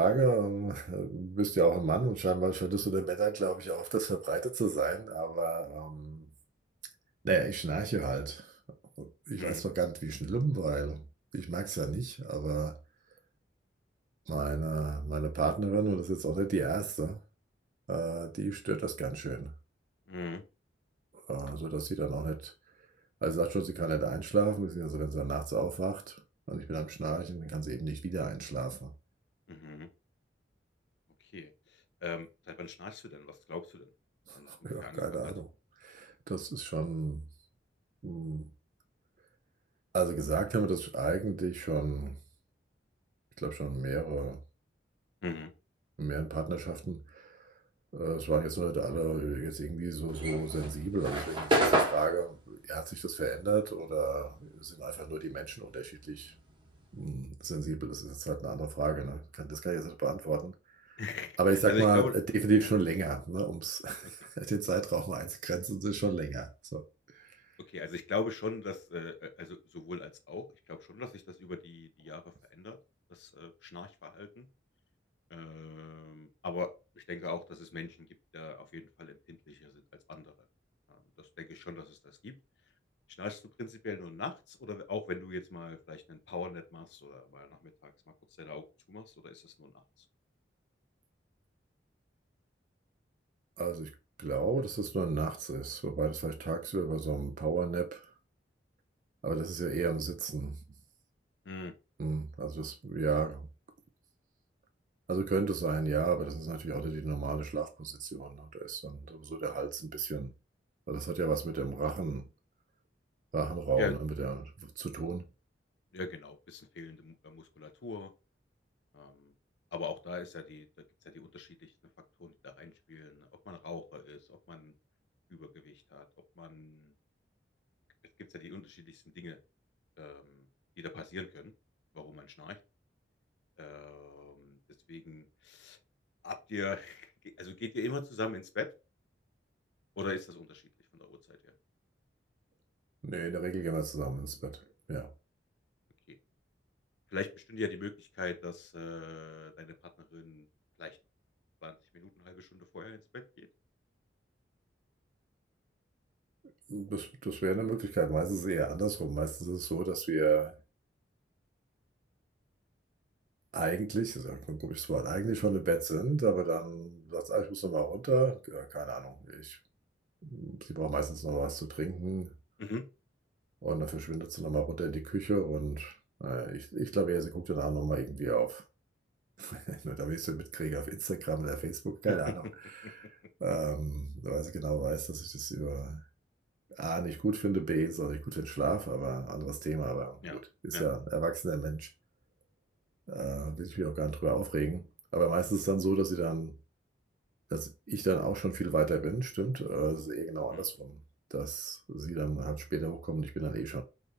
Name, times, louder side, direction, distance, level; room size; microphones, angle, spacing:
voice 1, 0.0-6.3 7.2-8.6 9.0-11.0 11.3-12.8 14.3-17.2 17.9-19.5 21.3-22.5 23.2-26.2 26.5-28.9 34.3-35.5 35.8-37.2 38.0-38.5 39.9-42.2 43.4-44.4 46.0-47.5 47.9-56.3 56.9-60.5 60.9-61.0 61.4-66.9 67.1-67.3 93.6-93.9 94.2-98.1 99.2-100.6 102.0-103.5 105.1-110.3 110.9-112.3 113.3-115.3 143.0-145.1 156.7-160.5 163.5-169.6 170.2-172.3 173.6-178.6 179.4-182.3 182.7-183.1 183.4-186.0 186.7-191.9 193.1-194.9 195.1-196.6 197.5-201.0 201.3-203.8, right 4 dB, 45° right, 0.4 m, -32 dB
voice 2, 20.1-20.4 29.5-29.9 31.3-33.9 34.3-34.5 34.8-35.0 45.2-45.5 61.0-61.4 61.7-62.1 62.6-62.7 67.7-72.2 72.5-72.8 73.1-74.5 75.3-76.7 77.0-78.1 78.3-79.8 80.1-80.3 80.9-82.3 83.2-87.9 88.4-89.7 101.5-101.7 111.2-111.3 113.8-113.9 115.9-118.1 118.9-119.3 119.7-120.7 121.0-121.7 122.2-124.7 125.3-126.1 126.4-126.9 128.3-129.4 130.0-130.5 130.8-131.5 131.9-132.6 133.6-134.6 134.9-135.8 136.2-137.1 137.4-138.7 140.0-140.6 140.9-141.5 146.1-146.2 147.1-149.7 150.1-150.5 150.8-151.0 151.6-153.2 172.6-172.8 182.1-182.3 190.2-190.4 190.7-190.8 200.5-200.6, left 4 dB, 70° left, 0.6 m, -40 dB
sound 1, 50.1-54.8 55.1-57.1, right 1 dB, 25° right, 0.8 m, -31 dB
4.1 x 3.2 x 2.5 m
head